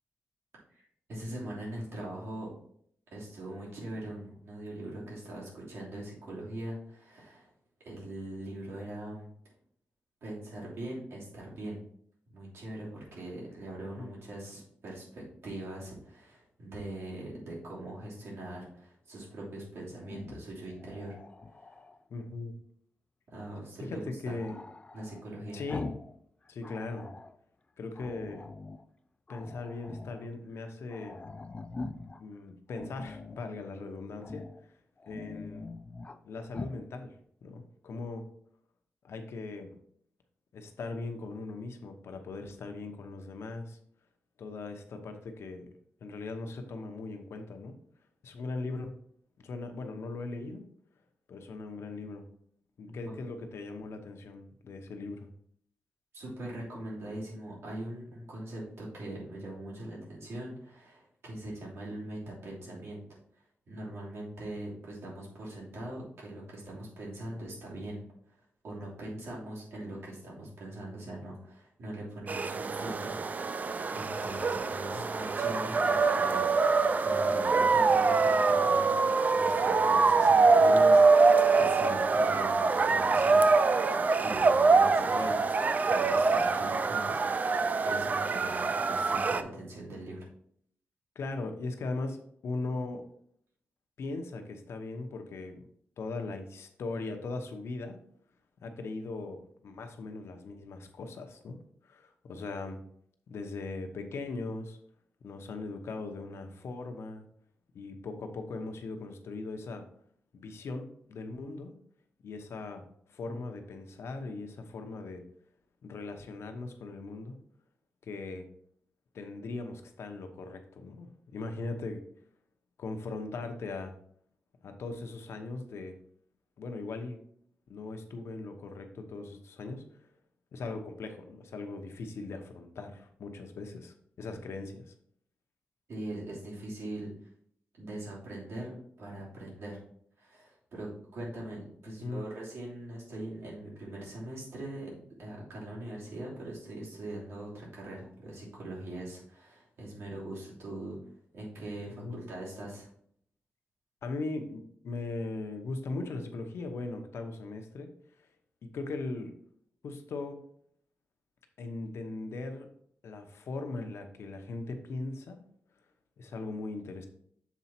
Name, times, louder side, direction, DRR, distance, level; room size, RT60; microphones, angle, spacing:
voice 1, 1.1-2.5 3.1-7.5 7.8-9.3 10.2-11.8 12.3-21.1 23.3-24.4 24.9-25.6 52.9-53.2 56.1-63.0 63.7-68.0 68.6-76.5 77.0-83.5 84.2-85.4 85.9-87.2 87.8-90.3 135.9-137.1 137.8-139.8 140.2-144.9 145.2-151.0 151.3-152.9, right 1 dB, 70° right, -5 dB, 2.9 m, -42 dB
Growling, 20.0-22.0 24.4-26.2 26.5-27.4 27.9-28.8 29.3-30.3 30.6-30.7 30.9-32.2 32.7-33.5 34.2-34.6 35.0-36.2 36.5-36.8, left 3 dB, 25° left, 0.4 m, -43 dB
voice 2, 22.1-22.5 23.9-24.6 25.5-25.8 26.5-27.1 27.8-28.5 29.3-31.2 32.2-34.5 35.1-35.7 36.2-37.1 37.4-38.2 39.0-39.8 40.5-43.8 44.4-45.7 46.0-47.8 48.2-48.9 49.4-50.6 51.3-52.3 52.8-55.3 74.9-75.1 85.1-85.4 91.1-93.0 94.0-95.7 96.0-98.0 98.6-99.4 99.6-101.6 101.8-102.8 103.3-104.8 105.2-107.3 107.7-109.8 110.3-111.8 112.2-112.8 113.1-115.2 115.8-117.4 118.0-118.4 119.1-122.0 122.8-123.9 124.6-126.0 126.6-127.2 127.7-130.1 130.5-134.9 141.9-142.3 151.9-152.2 154.0-157.9 158.2-158.3 158.7-159.3 159.8-160.4 161.6-162.7 163.0-165.4 166.2-167.1, left 3 dB, 75° left, 5 dB, 0.9 m, -39 dB
sound 1, 72.3-89.4, right 4 dB, 40° right, 0.4 m, -24 dB
7.1 x 4.0 x 4.4 m, 0.66 s
wide cardioid pair, 115°, 4 cm